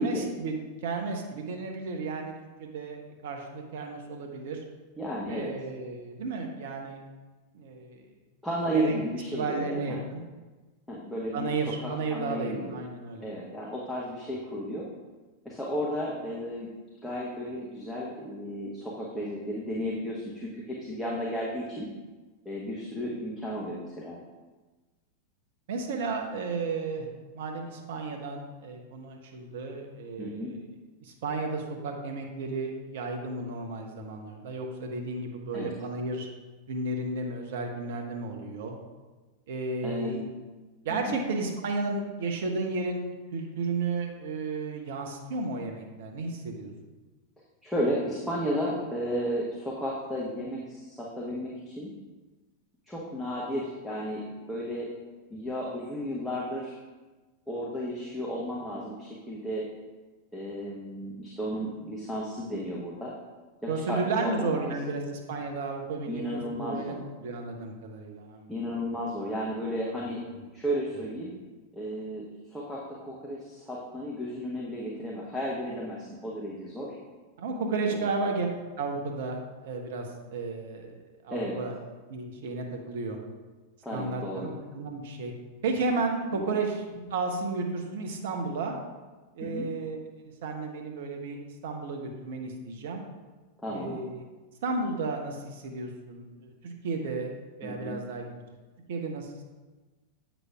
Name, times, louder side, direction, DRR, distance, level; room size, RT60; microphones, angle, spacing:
voice 1, 0.0-2.3 2.6-4.6 5.3-7.0 7.5-8.1 8.7-9.0 9.3-10.2 11.3-13.3 25.7-27.1 27.3-30.6 31.0-36.3 36.7-38.8 39.5-40.3 40.8-43.0 43.3-46.7 63.7-67.0 67.2-68.5 69.4-69.5 70.0-70.1 70.4-70.5 70.9-71.0 77.4-78.5 78.8-81.0 81.2-81.7 82.1-83.2 83.9-85.3 85.6-88.8 89.3-90.0 90.3-93.0 93.7-94.2 94.6-97.3 97.6-98.4 98.9-99.4, right 3 dB, 55° right, 2 dB, 0.8 m, -33 dB
voice 2, 5.0-5.5 8.4-10.0 10.9-11.5 11.8-12.9 13.2-14.9 15.4-16.7 17.0-21.9 22.4-24.2 30.2-30.5 35.5-35.7 39.8-40.3 41.0-41.2 47.6-51.9 52.9-54.2 54.5-54.9 55.3-56.7 57.5-59.7 60.3-63.1 63.6-64.7 66.1-67.0 68.5-70.2 70.5-71.3 71.7-77.0 77.9-78.1 81.3-81.6 83.8-84.5 86.3-86.4 89.4-89.7 93.6-94.0 97.6-97.9, equal, ahead, -5 dB, 0.9 m, -33 dB
7.9 x 6.0 x 2.4 m, 1.2 s
figure-of-eight pair, 90°, 0 cm